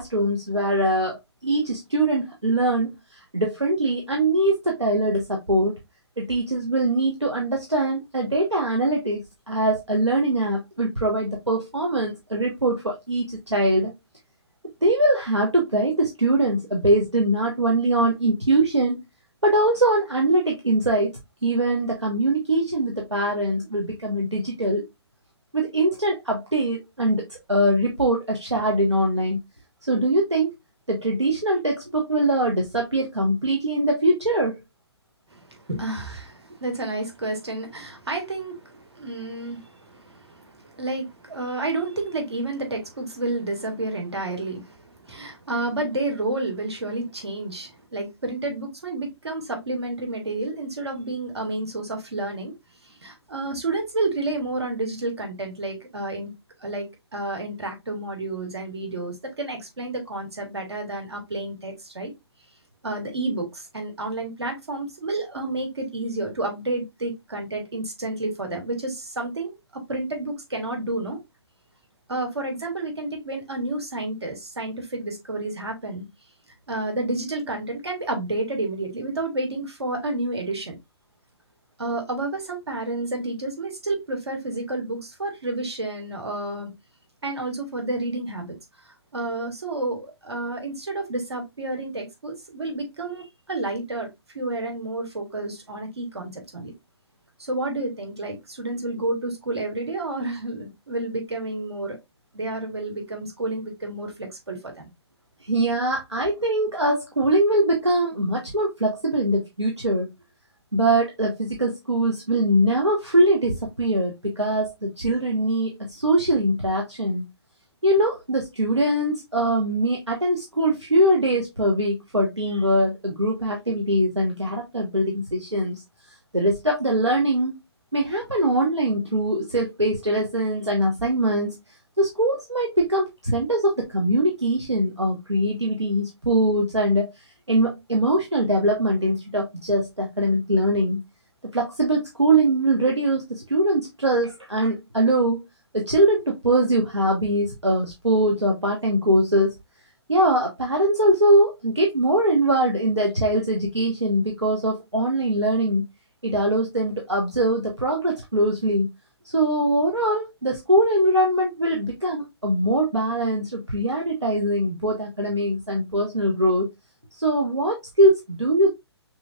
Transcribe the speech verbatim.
classrooms where uh, each student learn differently and needs the tailored support. The teachers will need to understand the data analytics as a learning app will provide the performance report for each child. They will have to guide the students based not only on intuition but also on analytic insights. Even the communication with the parents will become digital with instant update and uh, report are shared in online. So, do you think the traditional textbook will uh, disappear completely in the future? That's a nice question. I think, mm like, uh, I don't think like even the textbooks will disappear entirely. Uh, but their role will surely change. Like printed books might become supplementary material instead of being a main source of learning. Uh, students will rely more on digital content like uh, in like uh, interactive modules and videos that can explain the concept better than a plain text, right? Uh, the ebooks and online platforms will uh, make it easier to update the content instantly for them, which is something uh, printed books cannot do, no? Uh, for example, we can take when a new scientist scientific discoveries happen, uh, the digital content can be updated immediately without waiting for a new edition. Uh, however, some parents and teachers may still prefer physical books for revision uh, and also for their reading habits. Uh, so, uh, instead of disappearing, textbooks will become a lighter, fewer, and more focused on a key concepts only. So, what do you think? Like, students will go to school every day, or will becoming more? They are will become schooling become more flexible for them. Yeah, I think uh, schooling will become much more flexible in the future. But the physical schools will never fully disappear because the children need a social interaction. You know, the students uh, may attend school fewer days per week for teamwork, group activities, and character building sessions. The rest of the learning may happen online through self paced lessons and assignments. The schools might become centers of the communication or creativity, sports, and em- emotional development instead of just academic learning. The flexible schooling will reduce the students' stress and allow the children to pursue hobbies, uh, sports, or part time courses. Yeah, parents also get more involved in their child's education because of online learning. It allows them to observe the progress closely. So, overall, the school environment will become a more balanced, prioritizing both academics and personal growth. So, what skills do you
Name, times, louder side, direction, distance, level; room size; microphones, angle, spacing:
voice 1, 0.0-2.9 3.3-5.7 6.2-13.9 14.8-19.0 19.4-24.8 25.5-29.4 29.8-30.5 30.9-34.6 105.4-110.1 110.7-117.3 117.8-125.8 126.3-127.5 127.9-131.6 132.0-137.1 137.5-141.0 141.5-145.4 145.7-149.5 150.1-155.8 156.2-158.9 159.2-166.7 167.1-168.7, right 1 dB, 85° right, 1.2 m, -22 dB
voice 2, 35.3-52.5 52.8-56.3 56.6-62.1 62.8-71.2 72.1-76.1 76.7-80.8 81.8-86.7 87.2-88.6 88.8-94.1 94.3-96.7 97.4-102.0 102.3-104.9, right 2 dB, 70° right, 2.0 m, -30 dB
6.1 x 3.1 x 2.4 m
figure-of-eight pair, 130°, 14 cm